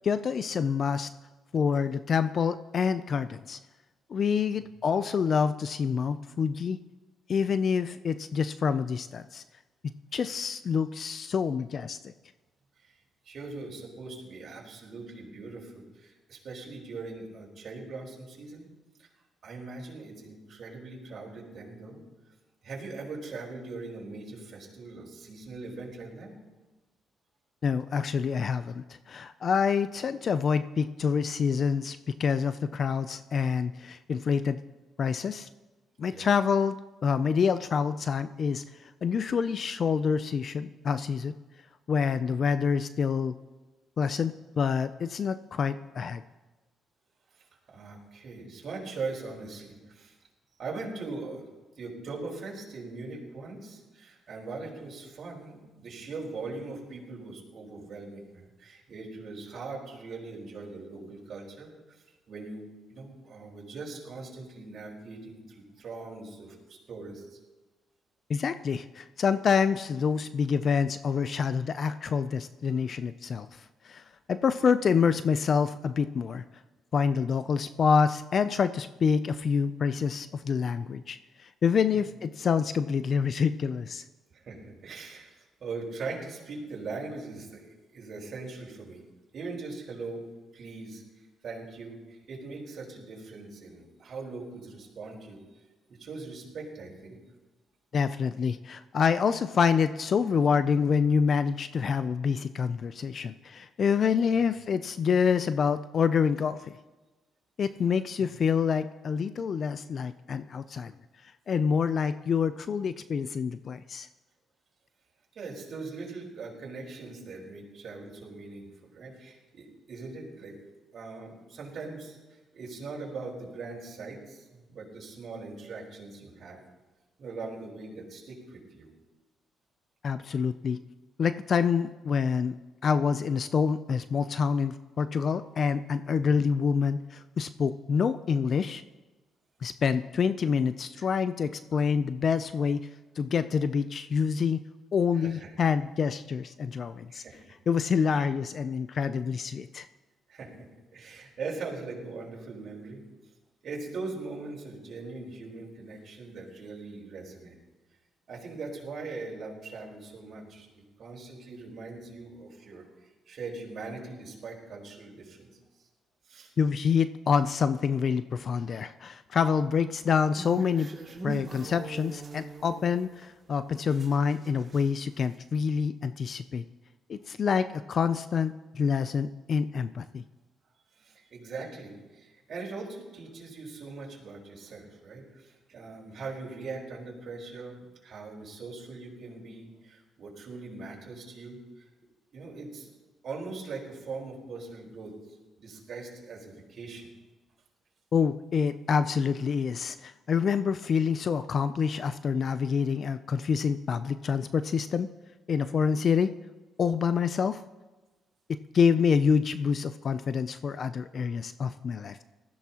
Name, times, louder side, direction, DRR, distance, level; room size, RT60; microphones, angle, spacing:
voice 1, 0.0-1.1 1.5-3.6 4.1-6.8 7.3-9.4 10.1-12.1 27.6-34.6 35.0-35.5 36.0-36.8 37.0-41.3 41.9-43.3 44.0-46.2 68.3-73.5 73.8-74.0 74.3-76.4 76.9-84.0 97.9-106.8 107.6-110.9 111.5-114.1 130.0-130.8 131.2-132.6 132.8-138.8 139.6-142.8 143.2-144.6 144.9-147.2 147.7-149.9 166.6-170.9 171.2-176.6 177.1-180.2 198.1-205.1 205.5-206.3 206.8-207.6 208.5-212.3, left 6 dB, 50° left, 12 dB, 0.5 m, -27 dB
voice 2, 13.2-18.7 19.0-19.1 19.4-22.0 22.6-26.4 36.1-36.3 47.3-50.1 50.6-51.5 51.8-67.4 81.9-82.0 84.3-89.0 89.3-91.0 91.4-95.4 95.9-97.2 104.3-104.5 108.2-108.3 115.3-120.6 120.9-122.2 122.5-126.6 127.2-128.9 136.2-136.4 140.9-141.1 145.1-145.5 147.1-147.5 148.2-148.3 150.3-153.0 153.6-157.6 158.3-160.7 161.0-165.5 166.3-166.5 181.0-191.9 192.3-192.9 193.2-195.2 195.6-197.1, right 3 dB, 60° right, -2 dB, 4.5 m, -41 dB
sound 1, 170.0-173.2 173.7-174.9 175.2-175.3, right 3 dB, 35° right, 2.5 m, -42 dB
19.0 x 14.5 x 2.9 m, 1.2 s
cardioid pair, 90°, 0 cm